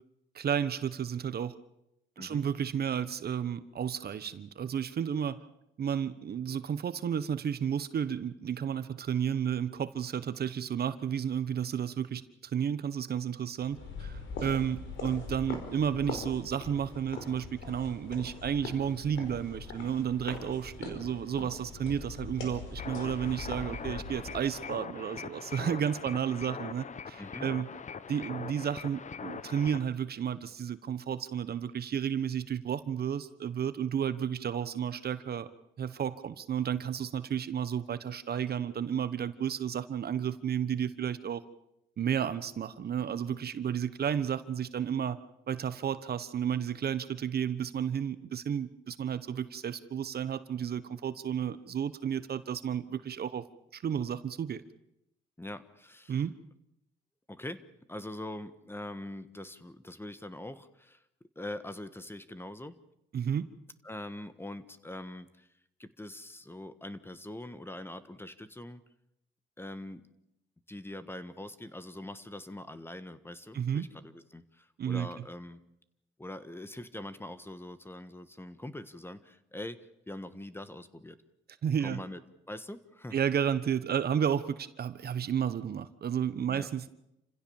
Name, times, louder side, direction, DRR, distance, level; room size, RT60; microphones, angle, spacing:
voice 1, 0.3-1.5 2.2-5.4 5.8-27.7 28.1-35.5 35.8-41.4 42.0-45.2 45.5-53.4 53.7-54.6 56.1-56.3 63.1-63.5 73.5-73.9 74.8-75.1 81.6-82.0 83.1-86.9, right 8 dB, 50° right, 14 dB, 1.2 m, -32 dB
sound 1, 13.6-24.5, left 4 dB, 75° left, 4.9 m, -42 dB
sound 2, 22.8-29.8, left 6 dB, 35° left, 0.9 m, -42 dB
voice 2, 27.2-27.5 55.4-56.2 57.3-57.6 57.9-61.0 61.3-62.8 63.8-65.5 65.8-68.8 69.6-70.0 70.7-75.6 76.2-79.8 80.1-81.2 81.8-82.2 82.5-83.2 86.5-86.7, left 1 dB, 10° left, 13 dB, 1.4 m, -43 dB
28.0 x 16.0 x 7.2 m, 0.84 s
cardioid pair, 90°, 20 cm